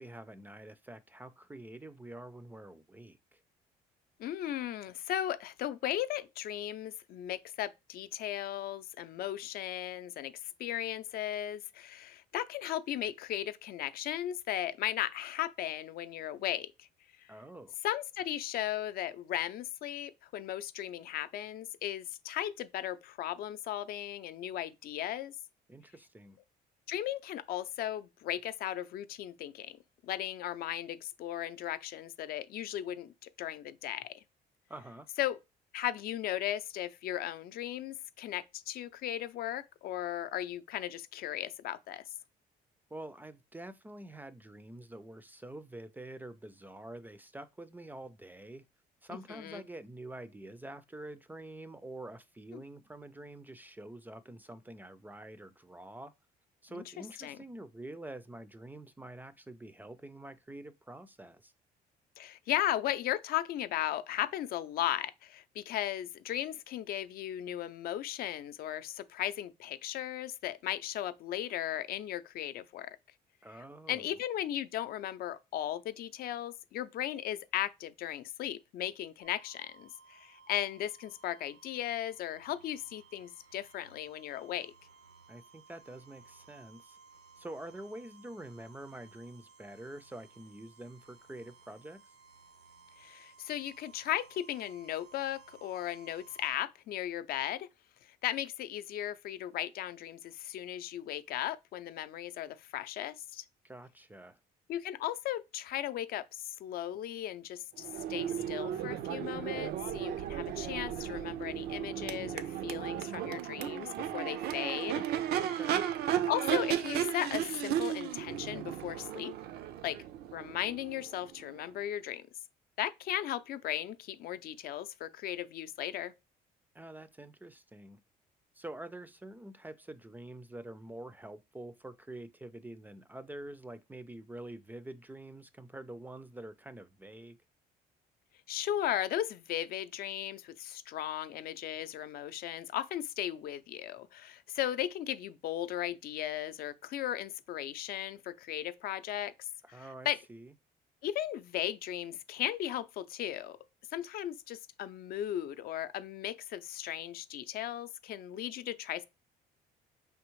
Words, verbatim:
we have at night affect how creative we are when we're awake? Mm, so the way that dreams mix up details, emotions, and experiences, that can help you make creative connections that might not happen when you're awake. Oh, Some studies show that R E M sleep, when most dreaming happens, is tied to better problem solving and new ideas. interesting. Dreaming can also break us out of routine thinking, letting our mind explore in directions that it usually wouldn't d- during the day. Uh huh. So, have you noticed if your own dreams connect to creative work, or are you kind of just curious about this? Well, I've definitely had dreams that were so vivid or bizarre they stuck with me all day. Sometimes I Hmm. get new ideas after a dream, or a feeling from a dream just shows up in something I write or draw. So it's Interesting. interesting to realize my dreams might actually be helping my creative process. Yeah, what you're talking about happens a lot because dreams can give you new emotions or surprising pictures that might show up later in your creative work. And even Oh, when you don't remember all the details, your brain is active during sleep, making connections. And this can spark ideas or help you see things differently when you're awake. I think that does make sense. So, are there ways to remember my dreams better so I can use them for creative projects? So you could try keeping a notebook or a notes app near your bed. That makes it easier for you to write down dreams as soon as you wake up when the memories are the freshest. Gotcha. You can also try to wake up slowly and just stay still for a few moments so you can have a chance to remember any images or feelings from your dreams before they fade. Okay. Also, if you set a simple intention before sleep, like reminding yourself to remember your dreams, that can help your brain keep more details for creative use later. Oh, that's interesting. So, are there certain types of dreams that are more helpful for creativity than others, like maybe really vivid dreams compared to ones that are kind of vague? Sure, those vivid dreams with strong images or emotions often stay with you. So they can give you bolder ideas or clearer inspiration for creative projects. Oh, I But see. even vague dreams can be helpful too. Sometimes just a mood or a mix of strange details can lead you to try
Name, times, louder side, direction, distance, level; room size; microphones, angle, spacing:
voice 1, 0.0-3.4 17.3-17.8 25.7-26.4 34.7-35.1 42.9-48.6 49.0-56.1 56.6-61.5 73.4-74.2 85.3-87.0 87.4-92.0 103.6-104.4 115.4-115.8 126.7-128.0 128.5-137.4 149.7-150.5, right 1 dB, 10° right, 0.4 m, -47 dB
voice 2, 4.2-10.3 10.6-16.9 17.2-17.3 17.8-25.3 26.9-29.8 30.0-34.2 35.2-35.4 35.7-42.0 49.3-49.6 52.5-52.6 56.7-56.8 57.2-57.4 62.2-73.0 73.9-84.7 93.0-97.7 98.2-103.4 104.7-115.1 116.3-119.3 119.8-120.0 120.3-122.3 122.8-126.1 138.5-149.3 149.7-150.2 151.0-153.6 153.9-159.0, left 12 dB, 65° left, 0.4 m, -36 dB
sound 1, 79.2-96.5, right 4 dB, 90° right, 0.9 m, -59 dB
Crowd / Race car auto racing / Accelerating revving vroom, 107.8-121.6, right 10 dB, 70° right, 0.5 m, -35 dB
4.8 x 3.5 x 3.0 m
cardioid pair, 110°, 17 cm